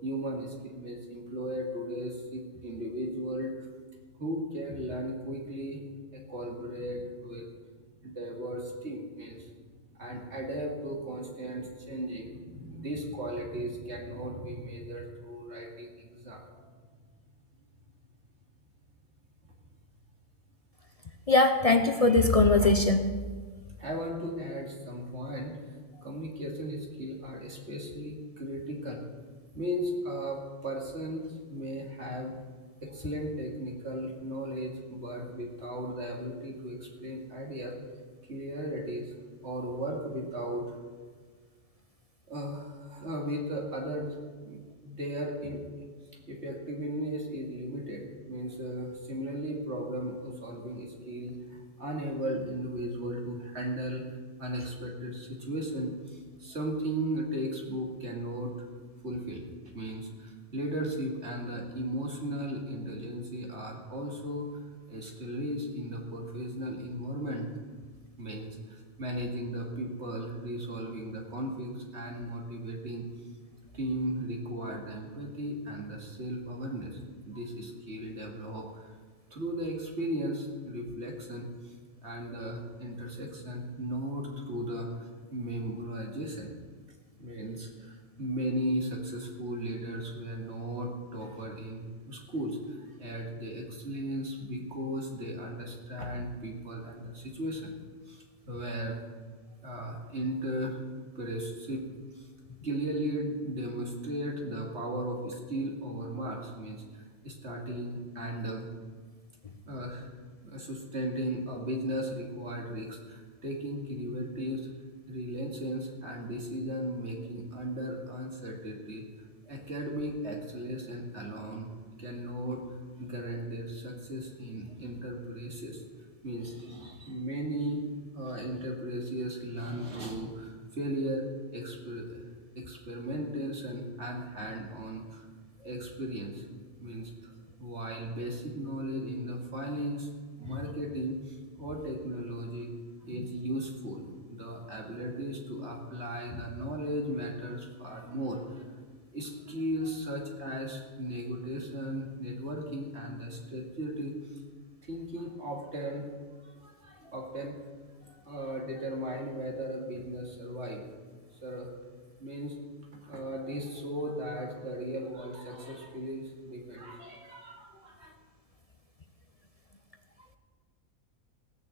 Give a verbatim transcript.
human skill means employer today seek individual who can learn quickly, uh, collaborate with diverse team means and adapt to constant changing. These qualities cannot be measured through writing exam. Yeah, thank you for this conversation. I want to add some point. Communication skills are especially critical. Means a person may have excellent technical knowledge but without the ability to explain ideas, clarities, or work without uh, uh, with uh, others, their in effectiveness is limited. Means uh, similarly, problem solving skill enable individual to handle unexpected situation, something a textbook cannot fulfill. Means leadership and the emotional intelligence are also established in the professional environment means managing the people, resolving the conflicts, and motivating team require the empathy and the self-awareness. This skill develop through the experience, reflection, and the intersection, not through the memorization. Means many successful leaders were not topper in schools, yet they excellence because they understand people and the situation where uh, entrepreneurship clearly demonstrate the power of skill over marks means starting and uh, uh, sustaining a business required risks, taking creative relations and decision making under uncertainty. Academic excellence alone cannot guarantee success in enterprises. Means many uh, enterprises learn through failure, exper- experimentation, and hand-on experience. Means while basic knowledge in the finance, marketing, or technology is useful, the abilities to apply the knowledge matters far more. Skills such as negotiation, networking, and the strategic thinking often often uh, determine whether a business survive. So means uh, this show that the real world successfully depends.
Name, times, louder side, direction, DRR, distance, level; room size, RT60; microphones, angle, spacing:
voice 1, 0.0-3.6 4.2-5.9 6.1-7.5 8.0-9.5 9.9-16.7 23.8-25.6 26.0-29.0 29.5-32.4 32.8-37.7 38.3-39.1 39.4-40.8 42.3-44.2 44.4-45.6 46.3-58.6 59.0-67.5 68.2-73.0 73.7-78.9 79.3-81.7 82.0-86.5 87.2-97.8 98.1-99.0 99.6-100.8 101.1-101.9 102.1-102.3 102.6-108.7 109.7-110.1 110.4-114.7 115.1-121.7 122.0-125.8 126.2-127.9 128.1-131.3 131.5-132.3 132.6-135.2 135.6-136.5 136.8-137.3 137.6-140.1 140.4-142.7 143.1-148.7 149.1-154.4 154.8-156.1 156.4-157.6 158.1-160.9 161.4-161.7 162.2-162.6 163.0-168.1, equal, 50° right, -1 dB, 2.5 m, -36 dB
voice 2, 21.3-23.1, left 2 dB, 40° left, 6 dB, 0.5 m, -21 dB
17.0 x 6.9 x 7.9 m, 1.5 s
omnidirectional pair, 1.5 m